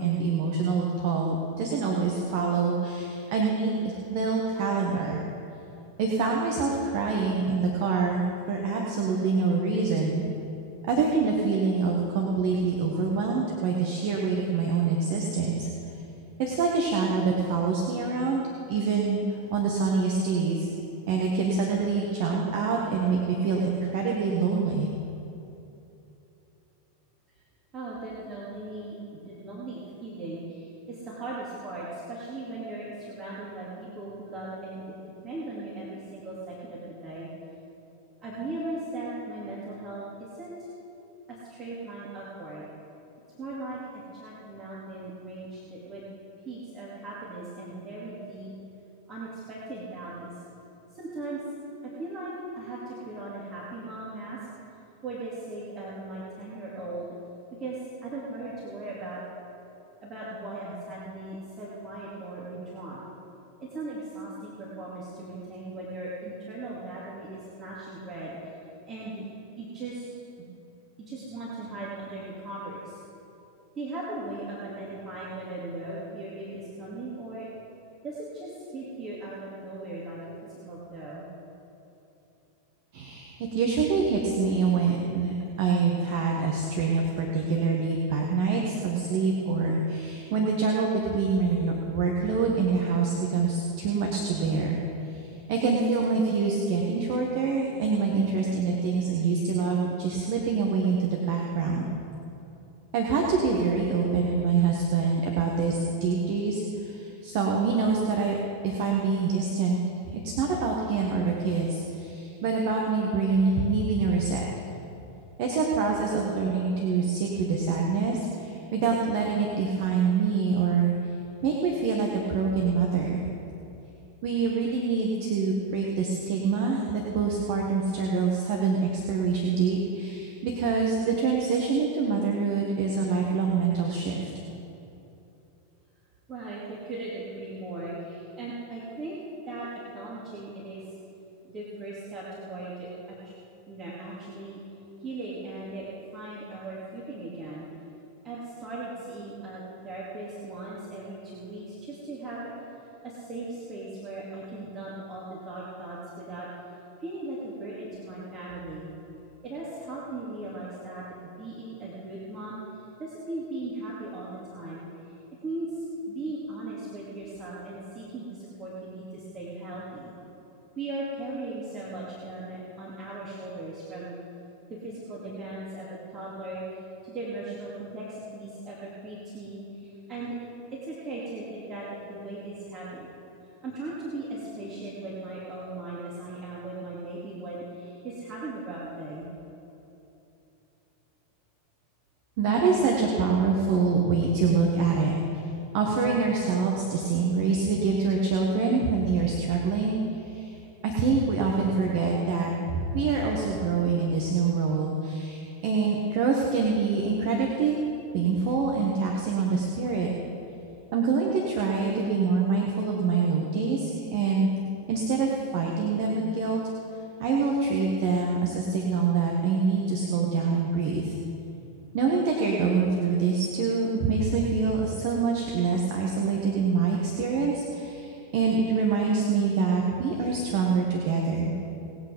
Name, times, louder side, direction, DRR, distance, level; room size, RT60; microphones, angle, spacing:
voice 1, 0.0-5.2 6.0-10.2 10.9-15.7 16.4-18.4 18.7-20.7 21.1-24.9 82.9-94.8 95.1-95.2 95.5-101.9 102.9-108.4 108.6-114.4 115.4-120.9 121.4-123.2 124.2-134.3 192.4-195.4 195.7-200.5 200.8-207.7 208.1-210.1 210.9-214.5 214.9-216.6 217.2-221.1 221.9-231.5, right 5 dB, 50° right, -1 dB, 1.6 m, -25 dB
voice 2, 27.7-34.9 35.2-37.3 38.2-40.7 41.3-42.6 43.3-46.1 46.4-48.5 49.1-50.3 50.9-51.4 51.8-54.5 55.0-57.2 57.6-59.2 60.0-63.1 63.6-68.5 68.8-69.2 69.6-70.0 70.4-70.5 71.1-73.0 73.7-77.5 78.0-81.3 136.3-139.2 139.5-140.8 141.4-143.3 143.7-144.6 145.0-147.7 148.2-152.5 152.8-156.5 157.0-158.9 159.4-161.0 161.4-170.1 170.8-174.2 174.7-180.4 180.7-183.1 183.6-189.3, right 2 dB, 25° right, -7 dB, 2.5 m, -38 dB
19.0 x 8.2 x 5.3 m, 2.9 s
figure-of-eight pair, 90°, 0 cm